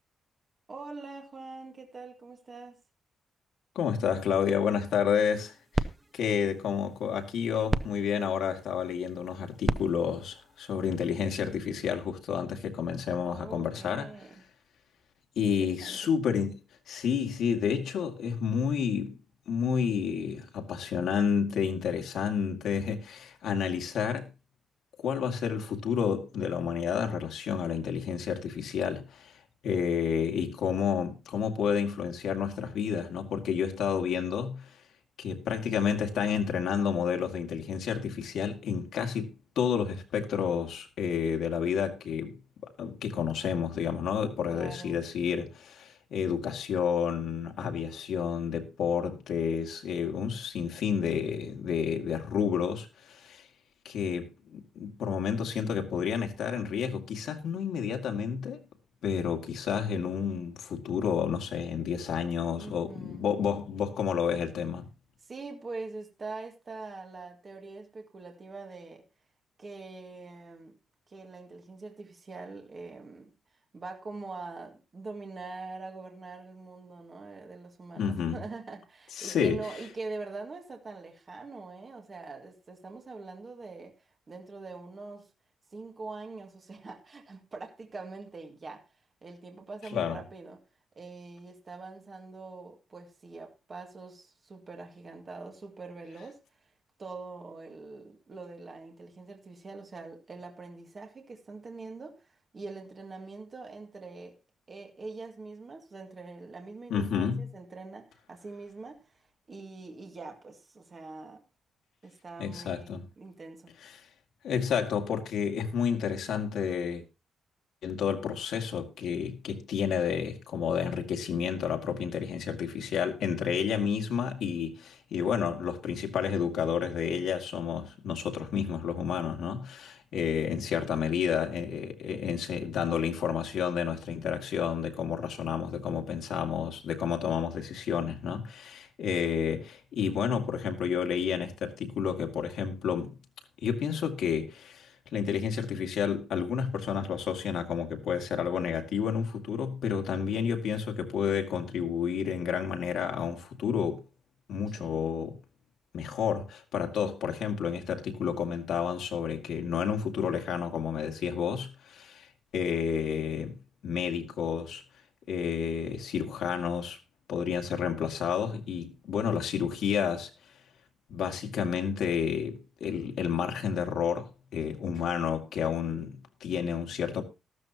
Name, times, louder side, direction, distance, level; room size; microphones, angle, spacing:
voice 1, 0.7-2.8 13.2-14.3 15.4-16.1 44.5-45.0 62.6-63.3 65.2-69.0 69.6-70.8 71.1-73.3 73.7-85.3 85.7-88.9 89.2-90.6 91.0-96.4 97.0-104.4 104.7-109.2 109.5-111.4 112.0-113.7 154.7-155.1, right 3 dB, 30° right, 2.0 m, -43 dB
voice 2, 3.8-5.8 6.1-14.1 15.4-16.6 16.9-19.2 19.5-24.3 25.0-34.7 35.2-53.5 53.8-58.6 59.0-64.9 78.0-78.4 79.2-79.6 89.9-90.2 106.9-107.5 112.4-113.0 114.4-117.0 117.8-143.2 143.6-154.0 154.5-155.4 155.9-163.6 163.8-164.8 165.3-167.0 167.3-170.3 171.1-177.2, left 7 dB, 70° left, 2.2 m, -30 dB
sound 1, 5.2-11.6, right 2 dB, 10° right, 0.5 m, -37 dB
13.5 x 13.0 x 2.9 m
wide cardioid pair, 175°, 0 cm